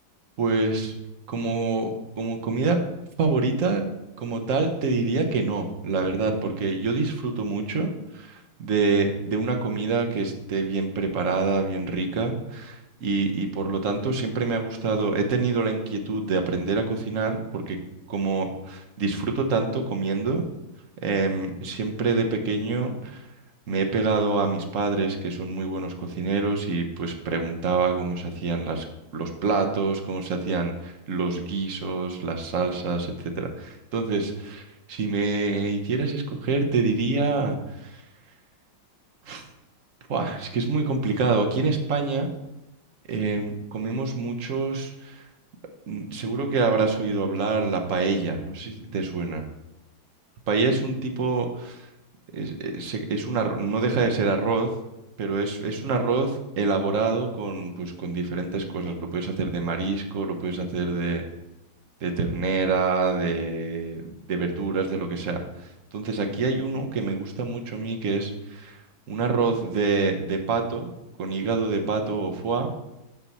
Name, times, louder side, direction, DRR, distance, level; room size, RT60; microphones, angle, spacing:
voice 1, 0.4-0.9 1.3-2.8 3.2-3.8 4.2-17.8 18.1-20.5 21.0-23.3 23.7-28.8 29.1-38.0 39.3-39.4 40.1-42.3 43.1-45.2 45.9-49.4 50.5-51.9 52.3-54.7 55.2-61.2 62.0-65.4 65.9-68.8 69.1-70.9 71.2-72.7, right 3 dB, 55° right, 4 dB, 0.9 m, -26 dB
8.0 x 5.7 x 4.1 m, 0.94 s
omnidirectional pair, 2.2 m